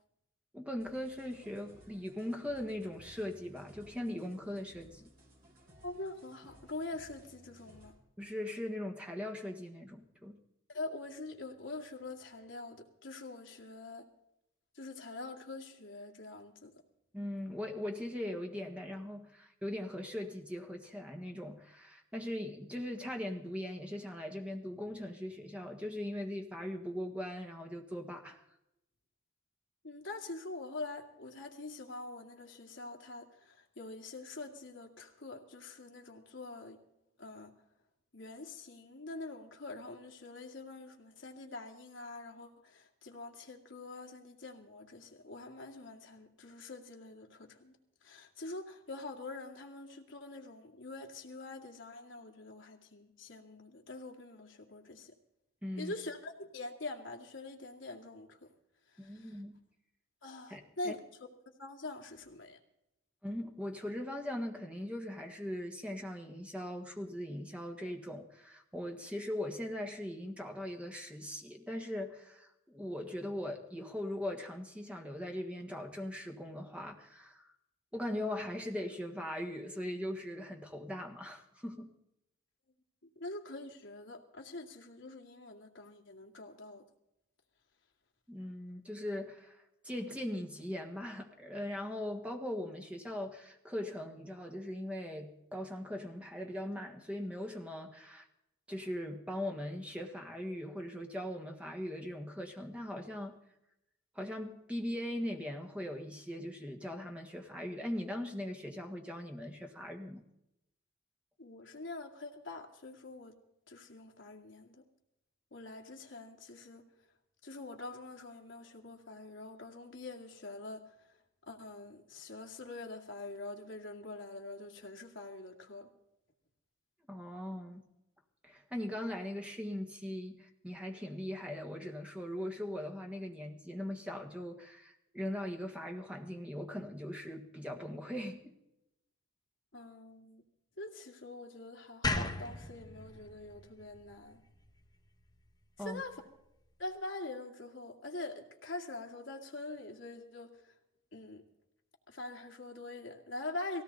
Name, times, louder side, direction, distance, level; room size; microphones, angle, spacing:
voice 1, 0.5-5.1 8.2-10.4 17.1-28.4 55.6-55.9 59.0-59.5 60.5-60.9 63.2-77.5 77.9-81.9 88.3-98.3 98.7-103.4 104.1-110.2 127.1-127.8 128.4-138.4 145.8-146.0, left 1 dB, 5° right, 1.6 m, -40 dB
sound 1, 0.8-7.9, equal, 45° right, 5.3 m, -60 dB
voice 2, 5.8-7.9 10.7-14.0 14.8-16.7 29.8-36.8 37.2-37.5 38.1-47.8 48.0-55.1 55.8-58.5 59.0-59.4 60.2-61.0 61.6-62.6 83.2-86.8 111.4-113.3 113.7-114.8 115.5-116.8 117.4-120.8 121.5-125.9 139.7-140.4 140.8-144.4 145.8-146.2 146.8-150.5 151.1-151.4 152.1-153.8, left 2 dB, 60° left, 2.1 m, -44 dB
sound 2, 142.0-145.2, left 2 dB, 20° left, 1.0 m, -38 dB
18.0 x 16.5 x 4.1 m
head